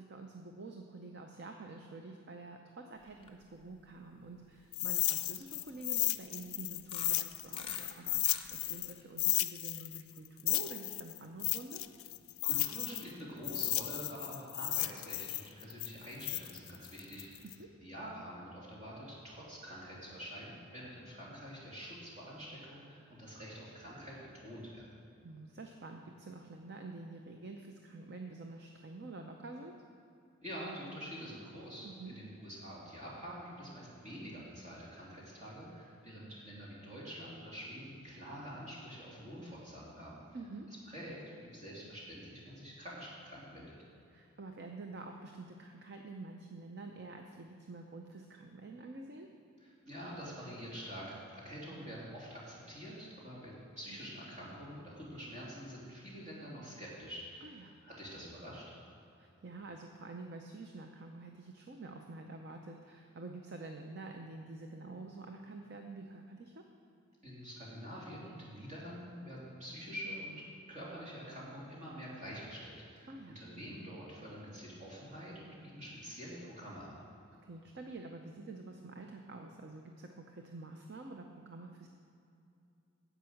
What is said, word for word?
Bei uns im Büro so ein Kollege aus Japan entschuldigt, weil er trotz Erkältung ins Büro kam. Und meine französische Kollegin sieht bei ähnlichen Symptomen direkt zu Hause. Aber entstehen solche Unterschiede denn nur durch Kultur oder gibt es da noch andere Gründe? Kultur spielt eine große Rolle, aber Arbeitswelt und persönliche Einstellungen sind ganz wichtig. Die Japaner wird oft erwartet, trotz Krankheit zu erscheinen, während in Frankreich der Schutz vor Ansteckung und das Recht auf Krankheit betont werden. Das ist ja spannend. Gibt es denn auch Länder, in denen die Regeln fürs Krankmelden besonders streng oder locker sind? Ja, die Unterschiede sind groß. In den U S A und Japan gibt es meist weniger bezahlte Krankheitstage, während Länder wie Deutschland oder Schweden klare Ansprüche auf Lohnfortzahlung haben. Mhm. Es prägt, wie selbstverständlich man sich krank krank meldet. Aber werden denn da auch bestimmte Krankheiten in manchen Ländern eher als legitimer Grund fürs Krankmelden angesehen? Ja, das variiert stark. Erkältungen werden oft akzeptiert, aber bei psychischen Erkrankungen oder Rückenschmerzen sind viele Länder noch skeptisch. Hat dich das überrascht? Ja, also vor allen Dingen bei psychischen Erkrankungen hätte ich jetzt schon mehr Offenheit erwartet. Aber gibt es da denn Länder, in denen diese genauso anerkannt werden wie körperliche? In Skandinavien und den Niederlanden werden psychische und körperliche Erkrankungen immer mehr gleichgestellt. Ah, ja. Unternehmen dort fördern gezielt Offenheit und bieten spezielle Programme an. Okay, stabil. Aber wie sieht denn sowas im Alltag aus? Also gibt es da konkrete Maßnahmen oder Programme fürs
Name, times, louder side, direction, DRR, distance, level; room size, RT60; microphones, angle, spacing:
voice 1, 0.0-11.8 17.4-17.7 25.2-29.7 31.8-32.1 40.3-40.7 44.1-49.3 51.7-51.9 57.4-57.8 59.2-66.6 73.1-73.4 77.4-81.9, right 3 dB, 50° right, 3 dB, 0.6 m, -48 dB
disposable camera, 3.1-3.4 3.8-3.9 4.6-4.7 6.8-7.8 8.1-8.8, left 6 dB, 25° left, 0.8 m, -46 dB
sound 1, 4.7-8.9 9.2-13.1 13.4-17.5, left 19 dB, 75° left, 0.4 m, -34 dB
voice 2, 12.4-17.5 17.8-24.8 30.4-40.2 40.9-43.7 49.6-58.6 67.2-70.4 70.7-76.9, equal, 35° right, -6 dB, 3.0 m, -46 dB
10.5 x 8.1 x 6.4 m, 2.7 s
head